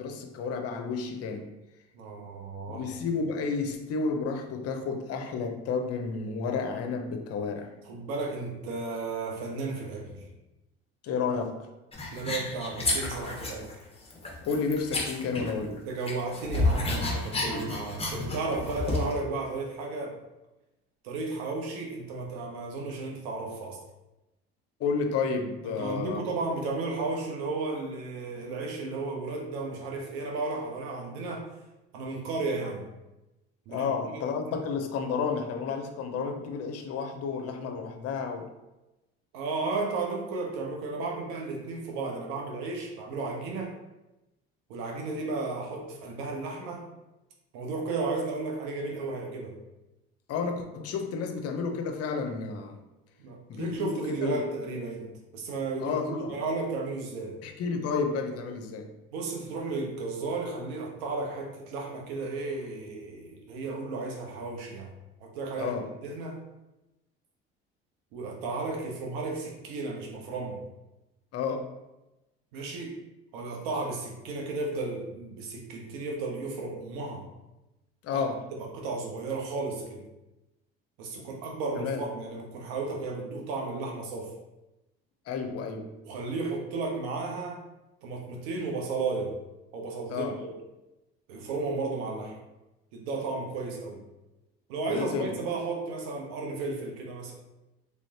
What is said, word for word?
ترص الكوارع بقى على الوش تاني، اه وتسيبه بقى يستوي براحته، تاخد احلى طاجن ورق عنب بالكوارع. خد بالك انت فنان في الاكل. ايه رايك؟ لا لا انت عبقري صراحه في الاكل. قول لي نفسك فيه كام ولا اقول انت لك؟ جوعتني يا عم. كنت تعرف بقى طبعا اقول لك بقى طريقه حاجه، طريقه حواوشي انت ما تع- ما اظنش ان انت تعرفها اصلا. قول لي طيب. انتوا عندكم آه، طبعا بتعملوا الحواوشي اللي هو ال- العيش اللي هو برده ومش عارف ايه، انا بقى اقول لك على عندنا. انا من قريه يعني اه انت بنعمله. قصدك الاسكندراني، احنا بنقول عليه اسكندراني، بتجيب العيش لوحده واللحمه لوحدها و... اه انتوا عندكم كده بتعملوا كده، انا بعمل بقى الاتنين في بعض. انا بعمل عيش بعمله عجينه، والعجينه دي بقى احط في قلبها اللحمه. موضوع كده وعايز اقول لك عليه جميل قوي هيعجبك. اه انا كنت شفت الناس بتعمله كده فعلا. آه، لا ليك شفت بيجيبوا كده فيديوهات ال... تقريبا انت، بس ما اه جربتوش بقى. شفت. هقول لك تعمله ازاي. احكي لي طيب بقى بيتعمل ازاي. بص انت تروح للجزار يخليه يقطع لك حته لحمه كده، ايه اللي هي اقول له عايزها الحواوشي يعني، يحط لك عليها حته اه دهنه ويقطعها لك، يفرمها لك سكينه مش مفرمه. اه ماشي. او يقطعها بالسكينه كده، يفضل بالسكينتين يفضل يفرم امها لحد ما اه تبقى قطع صغيره خالص كده، بس يكون اكبر من تمام. الفرم يعني، بتكون حلاوتها هي بتدوق طعم اللحمه صافي. ايوه ايوه. وخليه يحط لك معاها طماطمتين وبصلايه او بصلتين اه برضه، يفرمهم برضه مع اللحمه، تديها طعم كويس قوي. ولو عايزها حلو سبايسي جدا. بقى حط مثلا قرن فلفل كده مثلا.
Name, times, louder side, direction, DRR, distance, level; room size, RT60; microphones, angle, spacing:
voice 1, 0.0-1.5 2.7-7.7 11.0-11.7 14.4-15.8 24.8-26.2 33.7-38.5 50.3-52.8 53.5-54.4 55.8-56.4 57.4-58.9 65.6-65.9 71.3-71.7 78.0-78.4 81.2-81.3 81.8-82.0 85.3-85.9 90.1-90.4 94.9-95.3, left 5 dB, 50° left, 5 dB, 0.6 m, -31 dB
voice 2, 1.9-2.9 7.8-10.3 12.1-13.7 15.9-20.1 21.0-23.8 25.8-31.5 31.9-32.9 33.7-34.2 39.3-43.7 44.7-46.8 47.5-49.6 53.2-55.1 55.3-57.4 59.1-64.9 65.2-65.8 66.0-66.4 68.1-70.6 72.5-73.0 73.3-77.3 78.1-78.2 78.6-80.0 81.0-84.3 86.0-87.6 88.0-89.3 89.7-90.3 91.3-92.3 92.9-94.0 94.7-97.3, right 3 dB, 80° right, 0 dB, 0.9 m, -34 dB
sound 1, 11.9-13.7 14.1-15.8 16.0-19.2, left 2 dB, 20° left, 0.9 m, -30 dB
3.3 x 3.1 x 2.8 m, 1.0 s
hypercardioid pair, 75°, 31 cm